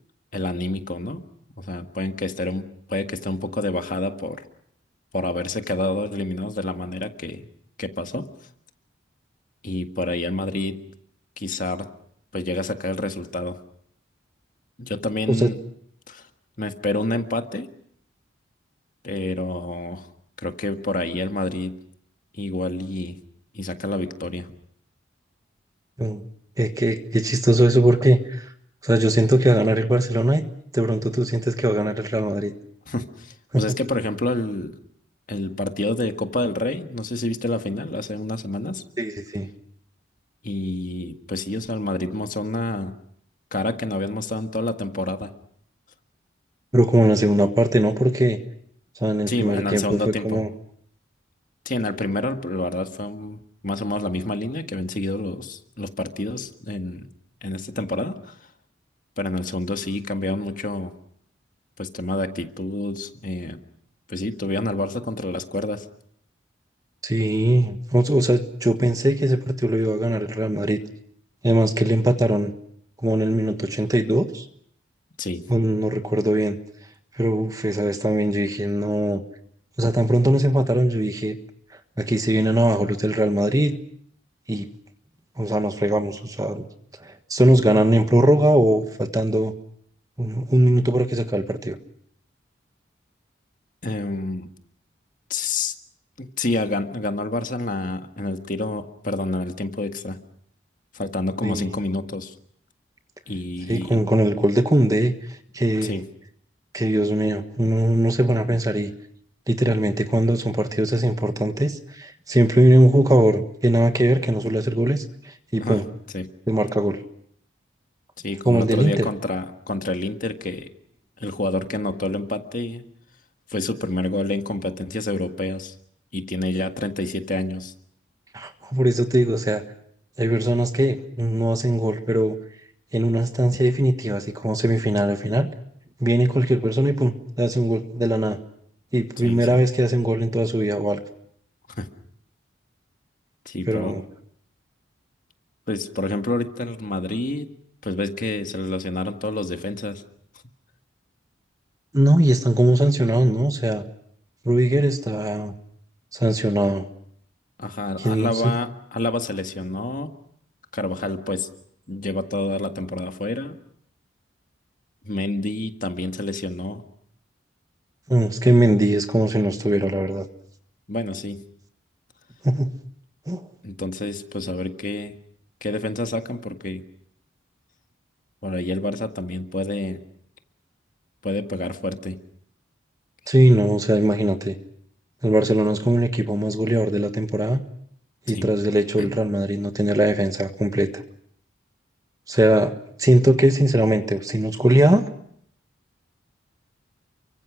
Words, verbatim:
el anímico, ¿no? O sea, pueden que esté un, puede que esté un poco de bajada por, por haberse quedado eliminados de la manera que, que pasó. Y por ahí el Madrid quizá pues llega a sacar el resultado. Yo Usted, también me espero un empate, pero creo que por ahí el Madrid igual y, y saca la victoria. no, qué, qué- qué chistoso eso porque, o sea, yo siento que va a ganar el Barcelona y de pronto tú sientes que va a ganar el Real Madrid. Pues es que, por ejemplo, el, el partido de Copa del Rey, no sé si viste la final hace unas semanas, Sí, sí, sí. y pues sí, o sea, el Madrid mostró una cara que no habían mostrado en toda la temporada. Pero como en la segunda parte, ¿no? Porque, o sea, en el Sí, primer en el tiempo segundo fue tiempo. como, Sí, en el primero, la verdad, fue un- más o menos la misma línea que habían seguido los, los partidos en, en esta temporada, pero en el segundo sí cambiaron mucho, pues, tema de actitud, eh, pues sí, tuvieron al Barça contra las cuerdas. sí, o, o sea, yo pensé que ese partido lo iba a ganar el Real Madrid. Además que le empataron como en el minuto ochenta y dos, o Sí, no recuerdo bien. Pero, uff, esa vez también yo dije, no, o sea, tan pronto nos empataron, yo dije, aquí se vienen abajo los del Real Madrid y, o sea, nos fregamos, o sea, esto nos ganan en prórroga o faltando un, un minuto para que se acabe el partido. em, s- sí, a gan- ganó el Barça en la, en el tiro, perdón, en el tiempo extra, faltando como cinco Sí, minutos. sí, con, Y con el gol de Koundé, que, sí, que Dios mío, uno, uno se pone a pensar y literalmente cuando son partidos así importantes, siempre viene un jugador que nada que ver, que no suele hacer goles y ajá, pum, sí. se marca gol. Sí, como Como el el del otro día Inter. contra, contra el Inter, que el jugador que anotó el empate fue su primer gol en competencias europeas y tiene ya treinta y siete años. Por eso te digo, o sea, hay personas que no hacen gol, pero en una instancia definitiva, así como semifinal al final, viene cualquier persona y pum, hace un gol de la nada. Y Sí, primera vez sí. que hace un gol en toda su vida o algo. Sí, Pero pero pues por ejemplo ahorita el Madrid, pues ves que se relacionaron todos los defensas. no, y están como sancionados, ¿no? O sea, Rudiger está sancionado. Ajá, ¿Quién más? Álava, Álava se lesionó, Carvajal pues lleva toda la temporada fuera, Mendy también se lesionó. No, es que Mendy es como si no estuviera, la verdad. Bueno, sí. Entonces, pues a ver qué, qué defensa sacan, porque por ahí el Barça también puede, puede pegar fuerte. Sí, no, o sea, imagínate. El Barcelona es como el equipo más goleador de la temporada y tras Sí, el hecho el Real Madrid no tiene la defensa completa. O sea, siento que sinceramente, si nos goleaba,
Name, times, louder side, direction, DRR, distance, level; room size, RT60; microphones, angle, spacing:
voice 1, 0.3-1.2 1.6-4.4 5.1-7.5 7.8-8.3 9.6-10.8 11.4-11.9 12.3-13.6 14.8-15.6 16.1-16.3 16.6-17.7 19.0-20.1 20.4-21.7 22.3-23.2 23.5-24.5 32.9-34.8 35.3-38.8 40.4-42.9 43.5-45.3 49.3-50.4 51.7-57.1 57.4-58.4 59.2-60.9 61.8-63.6 64.1-65.9 75.2-75.4 93.8-94.5 95.3-95.7 96.2-100.2 100.9-102.3 103.3-104.1 105.8-106.0 115.6-115.8 116.1-116.3 118.2-120.7 121.2-122.8 123.5-125.7 126.1-127.7 139.2-139.5 141.8-141.9 143.5-143.9 145.7-147.5 147.8-150.0 157.6-160.1 160.7-161.5 161.9-163.6 165.1-166.8 170.9-171.4 173.6-175.2 175.6-176.8 178.4-180.0 181.2-182.2 188.3-188.5 189.0-189.1, left 2 dB, 45° left, 7 dB, 1.7 m, -28 dB
voice 2, 26.6-28.5 28.8-30.4 30.7-32.5 33.5-33.6 39.0-39.5 46.7-48.4 49.0-50.5 67.0-70.8 71.4-72.5 73.0-74.5 75.5-76.6 77.2-79.2 79.8-81.4 82.0-83.7 84.5-84.7 85.4-86.6 87.0-89.5 90.2-91.8 101.4-101.7 103.7-105.1 105.5-106.0 106.7-108.9 109.5-115.8 116.5-117.0 118.4-119.1 128.3-129.6 130.2-132.3 132.9-135.5 136.0-138.4 138.9-141.0 143.7-144.0 151.9-153.8 154.4-155.5 156.1-156.8 158.0-158.5 168.1-170.3 172.4-172.7 173.3-173.4 183.3-184.5 185.2-187.6 188.3-190.9 192.3-195.0, right 1 dB, 20° right, 8 dB, 1.4 m, -20 dB
29.5 x 24.0 x 6.3 m, 0.67 s
head